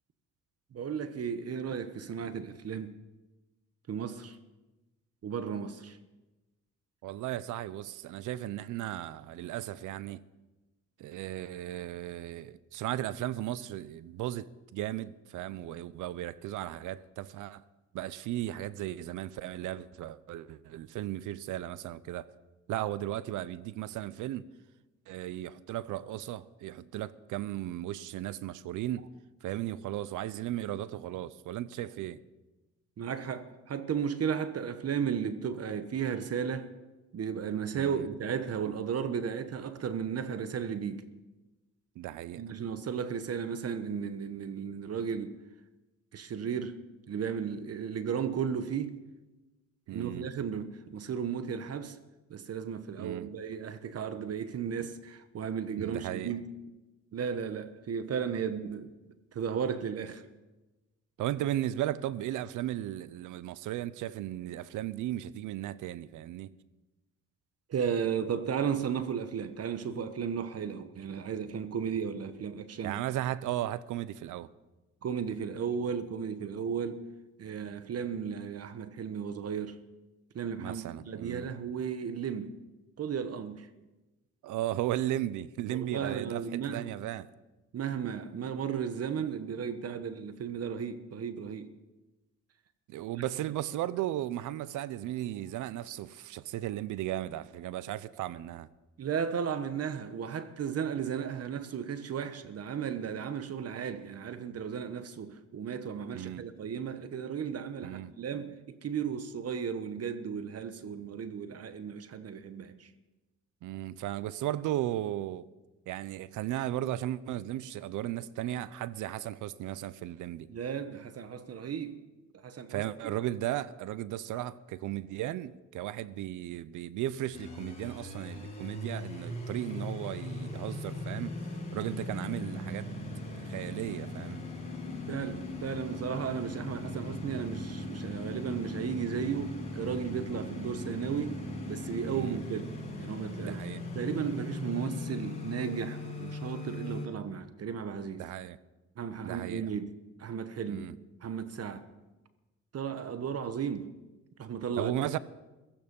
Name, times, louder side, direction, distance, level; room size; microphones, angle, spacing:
voice 1, 0.7-2.9 3.9-4.4 5.2-6.0 33.0-36.7 37.1-41.0 42.4-45.4 46.1-46.8 47.1-49.0 49.9-52.0 52.3-56.5 57.1-58.9 59.3-60.2 67.7-73.0 75.0-77.0 77.4-79.8 80.3-82.5 83.0-83.7 85.7-86.9 87.7-91.7 93.1-93.3 99.0-112.9 120.5-122.0 122.3-123.1 135.1-141.4 141.6-142.7 143.0-143.6 143.9-148.3 149.0-149.9 150.2-150.9 151.2-151.8 152.7-153.9 154.4-154.9, right 7 dB, 55° right, 1.2 m, -34 dB
voice 2, 7.0-10.2 11.0-17.6 17.9-22.3 22.7-24.5 25.1-29.1 29.4-32.2 37.7-38.1 42.0-42.4 49.9-50.3 53.0-53.3 55.8-56.3 61.2-66.5 72.8-74.5 80.6-81.5 84.4-87.3 92.9-98.7 106.1-106.4 107.8-108.1 113.6-115.5 115.9-120.5 122.7-131.3 131.7-132.9 133.3-134.4 142.1-142.4 143.4-143.8 148.2-148.6 149.2-149.7 150.7-151.0 154.8-155.2, right 13 dB, 85° right, 0.7 m, -36 dB
sound 1, 127.3-147.1, left 2 dB, 20° left, 6.2 m, -39 dB
15.5 x 14.5 x 5.4 m
cardioid pair, 90°, 30 cm